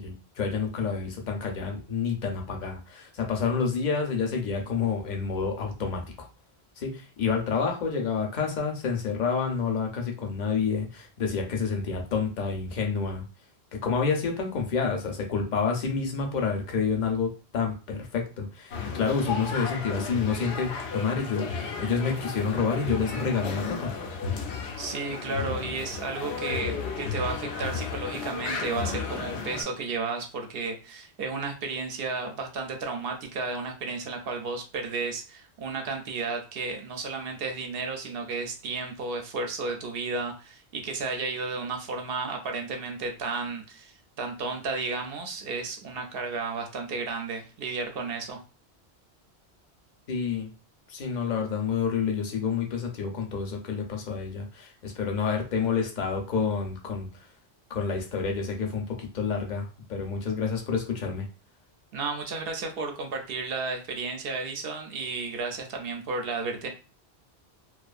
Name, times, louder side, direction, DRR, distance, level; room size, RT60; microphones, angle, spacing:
voice 1, 0.0-6.3 6.8-13.3 13.7-23.9 50.1-50.5 50.9-57.1 57.7-61.3, left 5 dB, 50° left, 2 dB, 0.7 m, -29 dB
sound 1, 18.7-29.6, left 5 dB, 80° left, 0.9 m, -34 dB
voice 2, 24.8-48.4 61.9-66.7, right 4 dB, 65° right, 4 dB, 0.7 m, -33 dB
2.5 x 2.3 x 2.3 m, 0.34 s
omnidirectional pair, 1.1 m